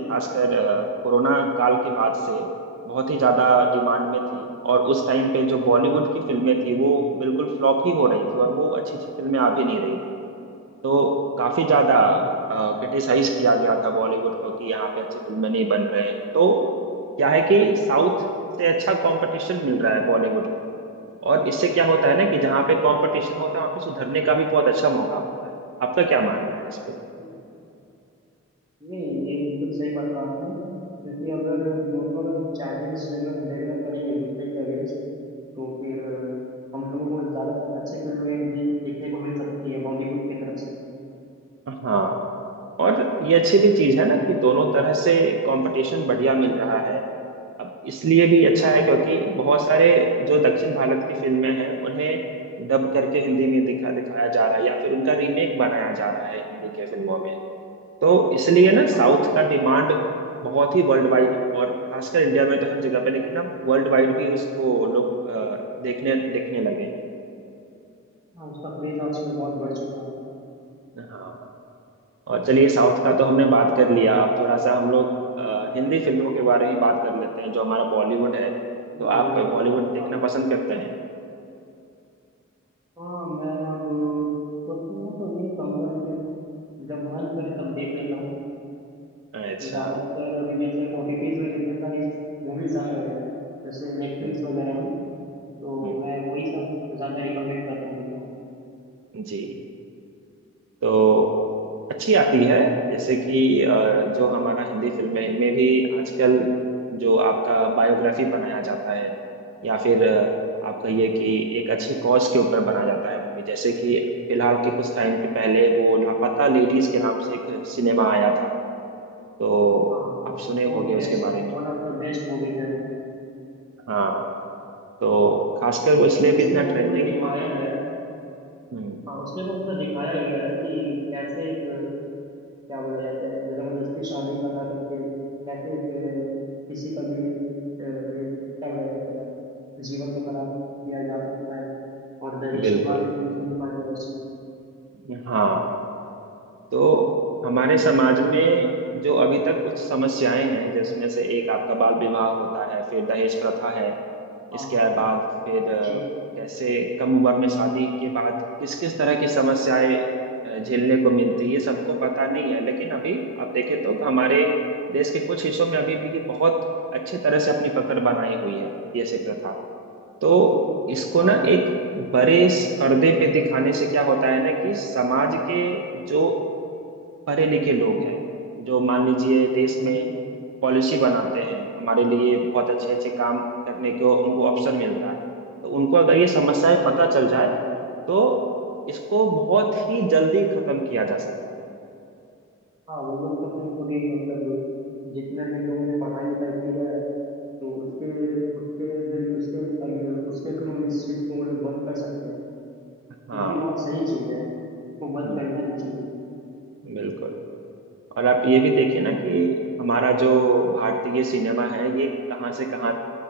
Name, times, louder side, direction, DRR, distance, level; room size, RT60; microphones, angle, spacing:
voice 1, 0.0-2.5 2.9-8.8 9.2-10.0 10.8-12.2 12.5-16.6 17.2-18.2 18.6-20.4 21.2-25.5 25.8-27.0 41.7-42.2 42.8-47.0 47.6-52.2 52.6-57.4 58.0-60.0 60.4-66.9 71.0-71.4 72.3-75.1 75.4-78.5 79.0-80.9 89.3-89.9 95.8-96.0 99.1-99.6 100.8-101.3 102.0-106.5 106.9-109.1 109.6-110.3 110.6-118.5 119.4-119.9 120.4-121.5 123.9-124.3 125.0-127.3 128.7-129.0 142.5-142.8 145.1-145.7 146.7-147.1 147.4-153.9 154.5-155.2 155.5-156.0 156.4-158.4 158.6-160.0 160.4-164.5 164.9-166.5 166.9-169.6 170.2-170.6 170.9-171.6 172.0-176.4 177.3-178.2 178.6-180.1 180.6-185.2 185.6-187.5 188.1-188.4 188.9-191.2 203.3-203.6 205.3-205.4 206.8-207.4 208.2-212.9, right 3 dB, 65° right, 5 dB, 0.4 m, -21 dB
voice 2, 28.8-30.6 31.0-34.9 35.6-36.3 36.7-40.7 48.6-48.8 58.9-59.0 68.3-70.1 73.6-73.8 75.6-75.8 78.9-79.5 80.0-80.1 83.0-84.3 84.7-86.2 86.8-88.3 89.6-92.0 92.4-93.2 93.6-94.9 95.6-98.3 119.9-121.2 121.5-122.8 126.2-127.8 129.1-131.9 132.7-135.1 135.5-136.3 136.7-137.3 137.8-138.3 138.6-139.3 139.8-140.5 140.8-141.7 142.2-144.2 154.5-154.7 155.8-156.0 170.3-170.5 171.2-171.4 179.6-180.0 186.9-187.0 192.9-194.6 195.0-197.0 197.6-202.4 203.3-204.4 205.0-206.1, equal, 20° right, -4 dB, 1.1 m, -29 dB
7.5 x 3.8 x 5.6 m, 2.5 s
head